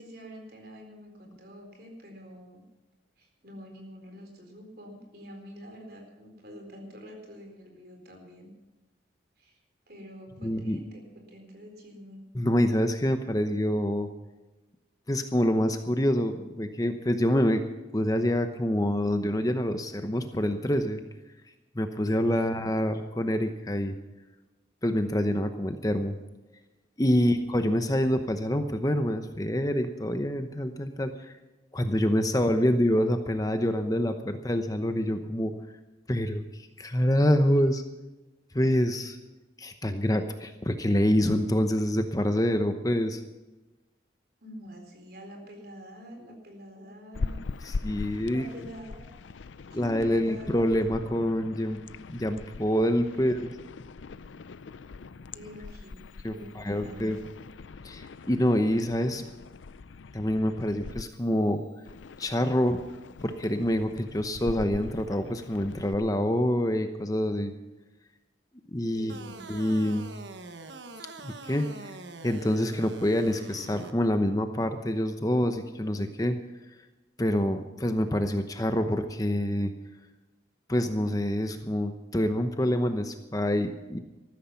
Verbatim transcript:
Sí, ahorita Gaby no me contó qué, pero no, ninguno de los dos supo. Y a mí la verdad, como pasó tanto rato, se me olvidó también. Pero Y potente, potente ese chisme. no, y sabes qué me pareció, pues como lo más curioso, fue que pues yo me, me puse allá como donde uno llena los termos por el trece, me puse a Sí. hablar con Erika y pues mientras llenaba como el termo. Y cuando yo me estaba yendo para el salón, pues bueno, me despedí de Eric, todo bien, tal, tal, tal. Cuando yo me estaba volviendo y veo a esa pelada llorando en la puerta del salón y yo como, pero qué carajos, pues, qué tan grave, pues, ¿qué le hizo entonces ese parcero? Pues, Como así a la pelada, la pelada, la sí, pelada. la del el problema con Jean, Jean Paul, pues, Sí, qué, qué qué fuerte. Y no, y sabes, también me pareció pues como charro, porque Eric me dijo que ellos todos habían tratado pues como de entrar a la O E y cosas así. Y, sí. y, ¿y qué? Entonces que no podían es que estar como en la misma parte ellos dos y que yo no sé qué. Pero pues me pareció charro porque, pues no sé, es como tuvieron un problema en Spy y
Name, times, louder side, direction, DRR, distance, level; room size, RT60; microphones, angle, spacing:
voice 1, 0.0-2.6 3.2-8.5 9.4-9.6 9.9-12.2 22.4-22.5 27.2-27.4 44.4-47.3 48.2-49.1 49.7-50.8 55.3-56.0 56.2-57.1 68.9-69.4, equal, 55° right, 3 dB, 4.2 m, -46 dB
voice 2, 10.4-10.8 12.3-14.1 15.1-17.6 17.9-21.0 21.7-23.9 24.8-26.2 27.0-31.4 31.7-35.5 36.1-37.8 38.5-39.2 39.6-43.2 47.6-48.4 49.7-51.8 52.1-53.5 56.2-57.2 57.8-59.2 60.1-61.6 62.2-62.8 63.2-67.5 68.7-69.1 69.5-70.1 71.2-71.9 72.2-76.4 77.2-79.7 80.7-84.0, equal, 20° left, 7 dB, 0.9 m, -26 dB
sound 1, 47.1-61.0 61.8-65.9, left 4 dB, 85° left, 0.5 m, -41 dB
sound 2, 69.1-73.9, right 3 dB, 75° right, 1.2 m, -44 dB
14.0 x 14.0 x 5.7 m, 1.1 s
head